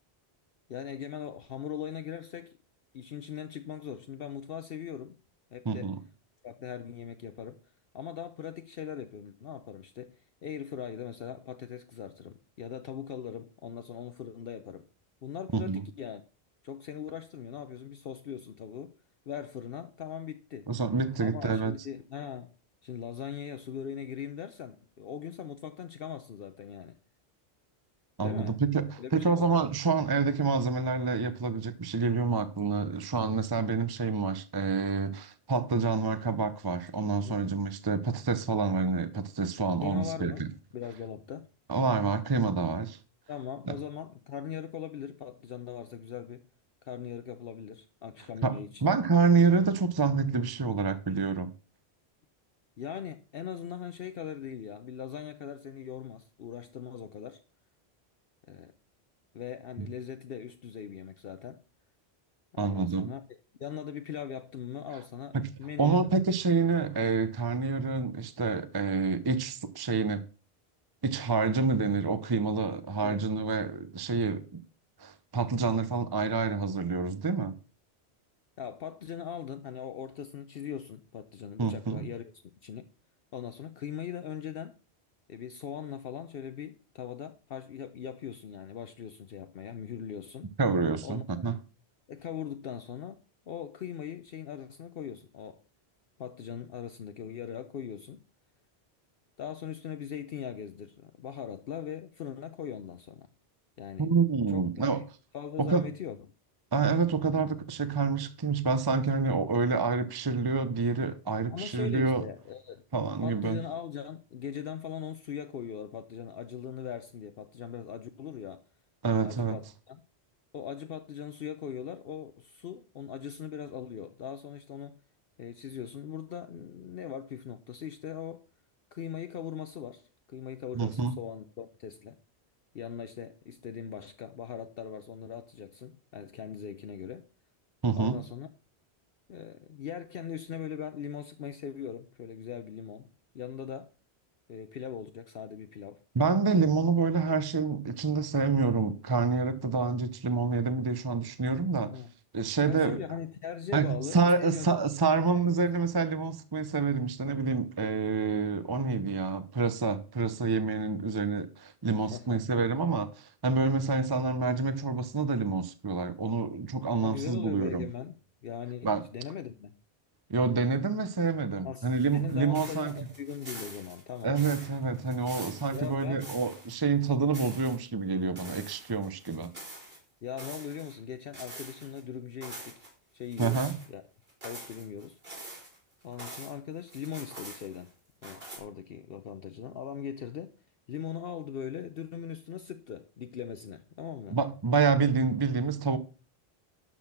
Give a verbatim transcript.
Yani Egemen, o hamur olayına girersek işin içinden çıkmak zor. Şimdi ben mutfağı seviyorum. Hı Hep de hı. mutfakta her gün yemek yaparım. Ama daha pratik şeyler yapıyorum. Ne yaparım işte? Air fryer'da mesela patates kızartırım. Ya da tavuk alırım. Ondan sonra onu fırında yaparım. Bunlar Hı hı. pratik yani. Çok seni uğraştırmıyor. Ne yapıyorsun? Bir sosluyorsun tavuğu. Ver fırına. Tamam, bitti. Hasan bitti gitti, Ama evet. şimdi ha, şimdi lazanyaya, su böreğine gireyim dersen o gün sen mutfaktan çıkamazsın zaten yani. Değil Anladım. mi? Peki, Öyle bir peki o şey var. zaman şu an evdeki malzemelerle yapılabilecek bir şey geliyor mu aklına? Şu an mesela benim şeyim var. Ee, patlıcan var, kabak var. Ondan Hı hı. sonracığıma işte patates falan var. Hani patates, soğan Kıyma var olması gerekiyor. mı? Biraz dolapta. Var var. Kıyma da var. Tamam. O zaman karnıyarık olabilir. Patlıcan da varsa güzel bir karnıyarık yapılabilir akşam yemeği Ka- Ben için. karnıyarığı da çok zahmetli bir şey olarak biliyorum. Yani en azından hani şey kadar değil ya. Bir lazanya kadar seni yormaz, uğraştırmaz o kadar. Ee, ve hani lezzeti de üst düzey bir yemek zaten. Ondan Anladım. sonra yanına da bir pilav yaptım mı al sana Peki, onun menü. peki şeyini, e, karnıyarığın işte e, iç su- şeyini, iç harcı mı denir? O kıymalı Evet. harcını ve şeyi, patlıcanları falan ayrı ayrı hazırlıyoruz değil mi? Ya patlıcanı aldın, hani o ortasını çiziyorsun, patlıcanı Hı hı. bıçakla yarıyorsun içini. Ondan sonra kıymayı da önceden e, bir soğanla falan şöyle bir tavada haş- yap- yapıyorsun, yani başlıyorsun şey yapmaya, mühürlüyorsun. Kavuruyorsun. Ondan Hı hı. sonra e, kavurduktan sonra o kıymayı şeyin arasına koyuyorsun. O patlıcanın arasındaki o yarığa koyuyorsun. Daha sonra üstüne bir zeytinyağı gezdir, baharatla ve fırına koy ondan sonra. Yani çok Hmm. da Ya, bir fazla o kadar, zahmeti yok. evet, o kadar da şey karmaşık değilmiş. Ben sanki hani o öyle ayrı pişiriliyor, diğeri ayrı Ama şöyle işte pişiriliyor e, falan gibi. patlıcanı alacaksın. Geceden falan onu suya koyuyorlar. Patlıcanın acılığını versin diye. Patlıcan biraz acı olur ya. Hani Evet, acı evet. patlıcan. O acı patlıcanı suya koyuyorlar. O su onun acısını biraz alıyor. Daha sonra işte onu e, çiziyorsun. Burada ne var püf noktası? İşte o kıymayı kavurması var. Kıymayı Hı kavuracaksın hı. soğan, domatesle. Yanına işte istediğin başka baharatlar varsa onları atacaksın. Yani kendi zevkine göre. Hı hı. Ondan sonra ee, yerken de üstüne böyle ben limon sıkmayı seviyorum. Şöyle güzel bir limon. Yanında da e, pilav olacak. Sade bir pilav. Ben de limonu böyle her şeyin içinde sevmiyorum. Karnıyarıkta daha önce hiç limon yedim mi diye şu an düşünüyorum da. Ha. E, Ya Şeyde, şöyle hani tercihe hani bağlı. sar, sa- Sevmiyorsan sarmanın üzerine mesela limon sıkmayı severim, işte ne bileyim, e, o neydi ya, pırasa pırasa yemeğinin üzerine limon sıkmayı severim ama hani böyle mesela insanlar mercimek çorbasına da limon sıkıyorlar, onu çok ama güzel anlamsız oluyor be buluyorum. Egemen. Yani Ben hiç denemedin mi? yo denedim ve sevmedim, As hani lim- senin limon damak sanki, tadına uygun değil o zaman. Tamam. evet evet, hani o sanki Ya böyle ben o şeyin tadını bozuyormuş gibi geliyor bana, ekşitiyormuş gibi. ya ne oldu biliyor musun? Geçen arkadaşımla dürümcüye gittik. Şey Hı hı. yiyoruz. Ya tavuk dürüm yiyoruz. Ondan sonra arkadaş limon istedi şeyden. O, oradaki lokantacıdan. Adam getirdi. Limonu aldı böyle dürümün üstüne sıktı diklemesine. Tamam mı? Ba- bayağı bildiğin, bildiğimiz tavuk.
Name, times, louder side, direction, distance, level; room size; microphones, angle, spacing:
voice 1, 0.7-2.5 2.9-5.2 5.5-5.9 6.4-7.6 7.9-14.9 15.2-16.2 16.6-19.0 19.3-20.7 21.2-22.5 22.8-27.0 28.2-28.6 29.0-29.5 37.2-37.5 39.8-40.4 40.7-41.5 43.3-46.5 46.8-48.9 52.8-57.4 58.5-58.7 59.3-61.6 62.5-66.2 73.0-73.2 78.6-82.3 82.6-82.9 83.3-84.8 85.3-90.5 91.0-91.6 92.1-95.6 96.2-98.2 99.4-103.3 103.8-104.1 104.5-105.0 105.3-106.2 109.4-109.5 111.5-112.8 113.2-118.6 119.2-120.0 120.5-125.0 125.4-128.4 128.9-132.2 132.7-137.3 138.0-138.5 139.3-143.0 143.3-143.9 144.5-146.0 151.8-152.1 152.6-154.9 155.3-155.6 162.0-162.4 167.0-168.1 168.4-169.8 171.6-174.3 175.7-176.3 180.2-182.9 183.1-184.0 184.4-185.2 186.0-187.9 188.2-190.5 190.9-194.4, left 9 dB, 65° left, 0.9 m, -40 dB
voice 2, 5.7-6.0 15.5-15.8 20.7-21.7 28.2-40.5 41.7-43.0 43.7-43.8 48.4-51.5 59.8-59.9 62.6-63.1 65.3-65.5 65.8-70.2 71.0-74.4 75.0-77.5 81.6-82.1 90.6-91.6 104.0-105.0 105.6-105.9 106.7-112.2 112.9-113.6 119.0-119.6 130.7-131.2 137.8-138.2 146.2-152.0 152.3-153.0 153.7-167.8 168.8-169.0 170.3-172.9 174.2-179.5 183.4-183.8 194.3-196.0, right 4 dB, 25° right, 0.6 m, -28 dB
footsteps in snow, 171.9-176.8 177.1-177.8 178.4-180.0 180.4-181.0 181.3-182.0 182.4-182.9 183.3-183.9 184.3-186.6 186.9-187.9 188.2-188.6, right 1 dB, 65° right, 4.0 m, -45 dB
12.0 x 4.1 x 7.0 m
omnidirectional pair, 1.1 m